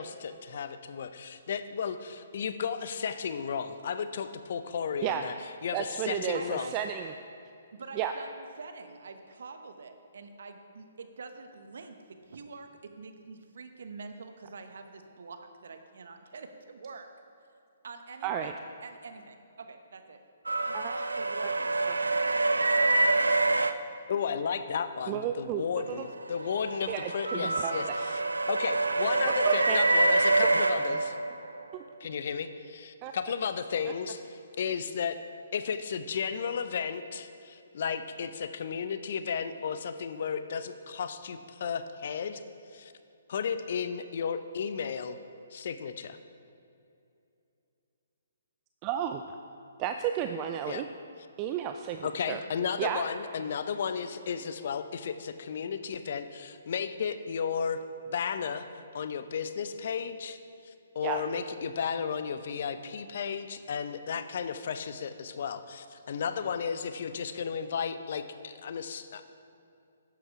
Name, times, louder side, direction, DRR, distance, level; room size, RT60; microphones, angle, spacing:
voice 1, 0.0-5.3 5.6-6.7 24.1-28.2 28.5-31.2 32.0-35.2 35.5-42.4 42.7-42.9 43.3-45.2 45.5-46.2 50.7-50.8 52.0-57.8 58.1-58.6 58.9-60.4 60.6-69.2, left 6 dB, 55° left, 11 dB, 0.6 m, -34 dB
voice 2, 5.7-7.1 8.0-8.1 18.2-18.5 20.7-20.9 21.4-21.5 21.9-22.0 25.1-25.6 25.9-26.0 26.9-27.8 29.4-29.8 30.9-31.0 31.7-31.8 33.0-33.1 48.8-49.2 49.8-50.9 51.4-52.4 52.8-53.0 61.0-61.2, right 10 dB, 30° right, 6 dB, 0.4 m, -32 dB
voice 3, 6.3-6.8 7.7-17.1 17.8-20.2 20.6-21.7, right 4 dB, 65° right, 7 dB, 1.0 m, -46 dB
sound 1, 20.5-23.7 26.1-31.6, right 2 dB, 85° right, 0.5 m, -26 dB
11.5 x 8.1 x 4.8 m, 2.7 s
figure-of-eight pair, 130°, 0 cm